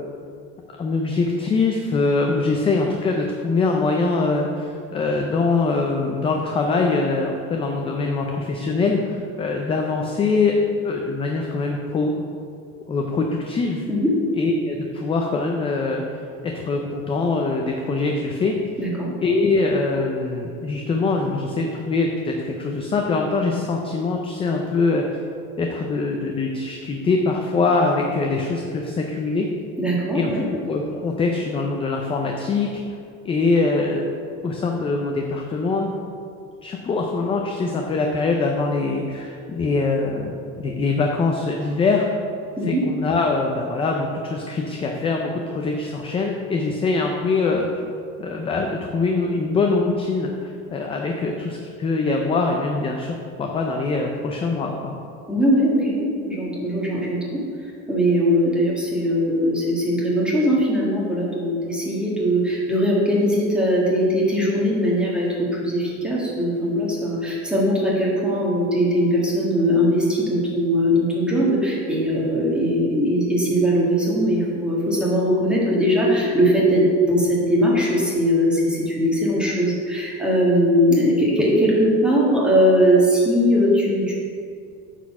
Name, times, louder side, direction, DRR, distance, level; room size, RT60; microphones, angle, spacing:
voice 1, 0.8-10.5 10.8-12.1 12.9-13.8 14.4-18.5 19.2-25.0 25.6-29.5 30.1-32.7 33.2-34.0 34.4-35.9 36.6-40.3 40.6-42.1 42.6-47.7 48.2-55.0 72.2-72.4, left 3 dB, 20° left, 2 dB, 0.4 m, -23 dB
voice 2, 18.8-19.1 29.8-30.4 42.6-42.8 55.3-57.4 57.9-84.1, equal, 5° right, -5 dB, 1.6 m, -20 dB
9.0 x 4.3 x 5.8 m, 2.4 s
cardioid pair, 165°, 30 cm